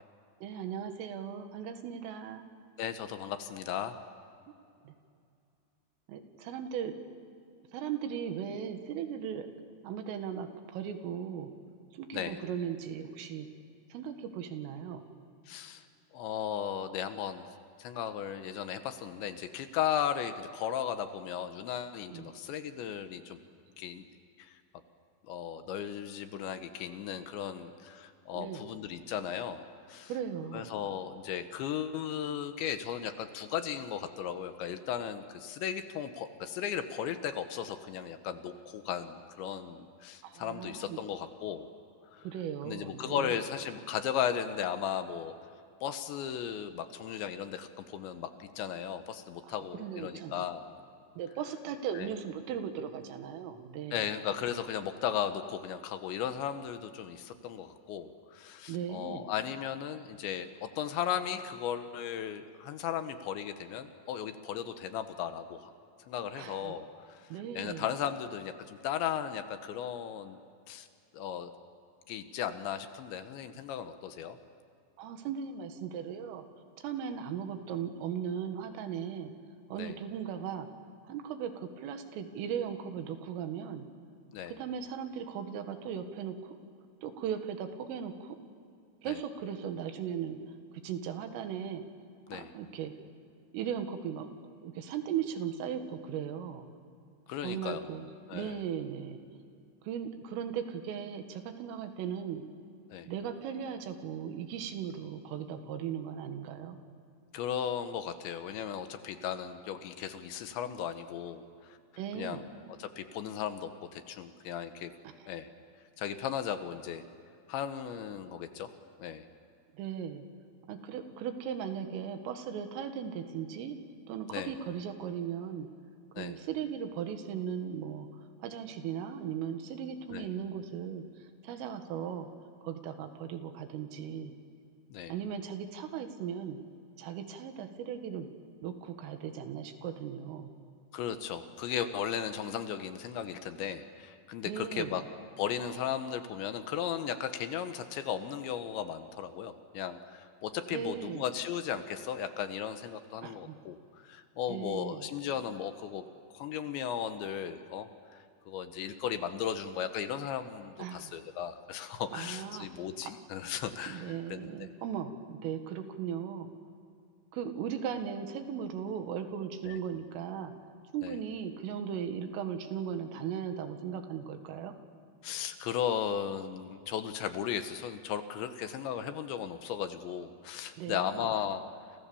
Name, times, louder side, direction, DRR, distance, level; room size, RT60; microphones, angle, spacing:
voice 1, 0.4-2.4 4.9-5.0 6.1-7.0 7.7-9.5 9.8-11.5 11.9-13.5 13.9-15.0 22.1-22.3 28.3-28.7 30.1-30.7 40.2-41.0 42.2-43.4 49.5-50.4 51.2-54.0 58.7-59.3 66.4-66.8 67.3-67.9 75.0-76.5 76.8-79.3 79.7-80.7 81.1-83.9 84.5-86.6 87.0-88.4 89.0-90.4 90.8-91.8 92.3-92.9 93.5-94.3 94.6-96.7 97.4-99.2 99.8-102.4 103.1-106.8 112.0-112.4 115.1-115.3 119.7-120.3 120.7-123.8 124.1-125.7 126.2-132.3 132.6-134.3 135.1-136.6 137.0-138.3 138.6-140.5 144.4-144.9 150.7-151.2 153.2-153.6 154.5-155.1 160.8-161.2 162.1-162.7 163.9-166.5 167.3-170.5 170.9-174.7 180.8-181.3, right 8 dB, 85° right, 7 dB, 4.3 m, -37 dB
voice 2, 2.8-4.0 12.1-12.4 15.5-15.8 16.1-17.5 17.8-23.4 23.8-24.1 24.4-24.6 25.3-30.1 30.5-41.7 42.1-42.3 42.6-45.3 45.8-50.6 51.9-52.1 53.9-65.7 66.1-70.4 70.7-70.9 71.1-71.5 72.1-74.4 79.8-80.0 84.3-84.5 89.1-89.2 92.3-92.5 97.3-97.9 98.3-98.6 102.9-103.1 107.3-111.8 112.2-112.5 112.8-114.9 115.3-115.5 116.0-117.0 117.5-118.7 119.0-119.3 124.3-124.5 126.2-126.3 130.1-130.3 134.9-135.1 140.9-145.0 145.4-156.0 156.3-164.5 169.6-169.8 171.0-171.2 175.2-181.6, left 9 dB, 75° left, 9 dB, 3.2 m, -36 dB
30.0 x 27.0 x 7.1 m, 2.4 s
omnidirectional pair, 5.7 m